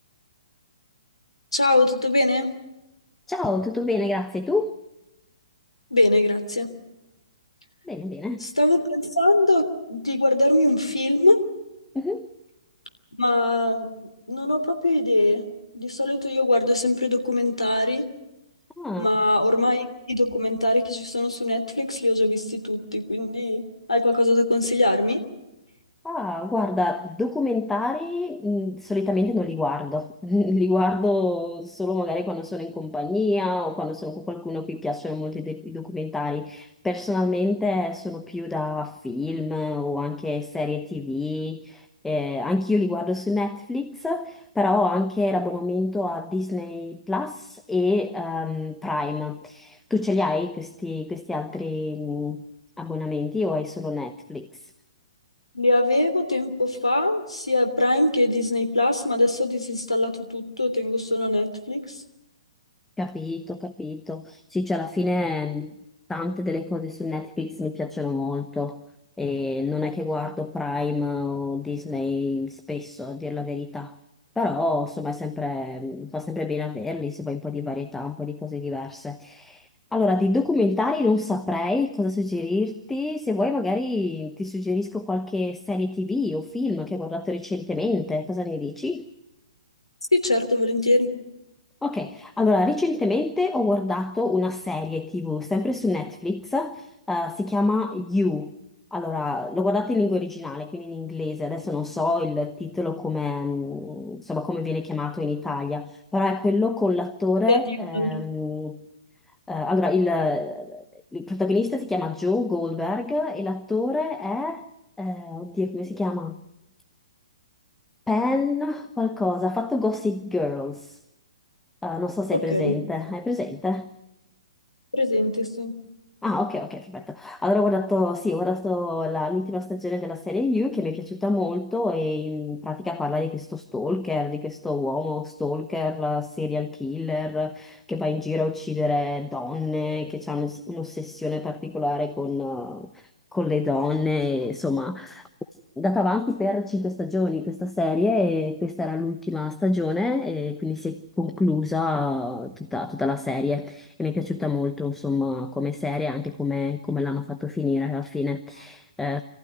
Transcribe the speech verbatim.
Ciao, tutto bene? Ciao, tutto bene, grazie. Tu? Bene, grazie. Bene, bene. Stavo pensando di guardarmi un film, Mhm. ma non ho proprio idee. Di solito io guardo sempre documentari, Ah, ma ormai i documentari che ci sono su Netflix li ho già visti tutti, quindi hai qualcosa da consigliarmi? ah, guarda, documentari mh, solitamente non li guardo, li guardo solo magari quando sono in compagnia o quando sono con qualcuno a cui piacciono molto i, de- i documentari. Personalmente sono più da film o anche serie T V, eh, anch'io li guardo su Netflix, però ho anche l'abbonamento a Disney Plus e ehm, Prime. Tu ce li hai questi, questi altri mh, abbonamenti o hai solo Netflix? Li avevo tempo fa, sia Prime che Disney Plus, ma adesso ho disinstallato tutto, tengo solo Netflix. Capito, capito. Sì, cioè alla fine mh, tante delle cose su Netflix mi piacciono molto e non è che guardo Prime o Disney spesso, a dire la verità, però insomma è sempre, mh, fa sempre bene averli se vuoi un po' di varietà, un po' di cose diverse. Allora, di documentari non saprei cosa suggerirti, se vuoi magari ti suggerisco qualche serie T V o film che hai guardato recentemente, cosa ne dici? Sì, certo, volentieri. Ok, allora recentemente ho guardato una serie T V, sempre su Netflix, eh, si chiama You. Allora, l'ho guardata in lingua originale, quindi in inglese, adesso non so il titolo come, mm, insomma, come viene chiamato in Italia, però è quello con l'attore, Vedi, ehm, eh, allora il, il protagonista si chiama Joe Goldberg e l'attore è, eh, oddio, come si chiama? Penn qualcosa, ha fatto Gossip Girls. Ah, non so se è ok, presente. È presente? presente, sì. Ah, ok, ok, perfetto. Allora ho guardato, sì, ho guardato la- l'ultima stagione della serie You che mi è piaciuta molto e in pratica parla di questo stalker, di questo uomo stalker, serial killer che va in giro a uccidere donne, che ha un'ossessione particolare con, eh, con le donne, insomma, è andata avanti per cinque stagioni questa serie e questa era l'ultima stagione e quindi si è conclusa tutta tutta la serie e mi è piaciuta molto, insomma, come serie, anche come, come l'hanno fatto finire alla fine. Eh,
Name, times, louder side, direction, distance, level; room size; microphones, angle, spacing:
voice 1, 1.5-2.5 5.9-6.7 8.4-11.4 13.1-13.9 14.3-15.5 15.7-18.1 19.0-25.2 55.5-62.0 90.1-91.1 107.5-108.1 122.3-122.7 124.9-125.7, left 2 dB, 85° left, 3.2 m, -22 dB
voice 2, 3.3-4.8 7.8-8.5 11.9-12.3 18.8-19.1 26.0-52.4 52.8-54.7 63.0-65.7 66.1-68.8 69.2-73.9 74.4-89.1 91.8-98.5 98.9-108.8 109.5-110.8 111.1-114.6 115.0-116.4 118.1-121.0 121.8-123.9 126.2-145.3 145.8-159.2, left 3 dB, 5° left, 1.0 m, -27 dB
26.5 x 15.0 x 9.4 m
figure-of-eight pair, 125°, 3 cm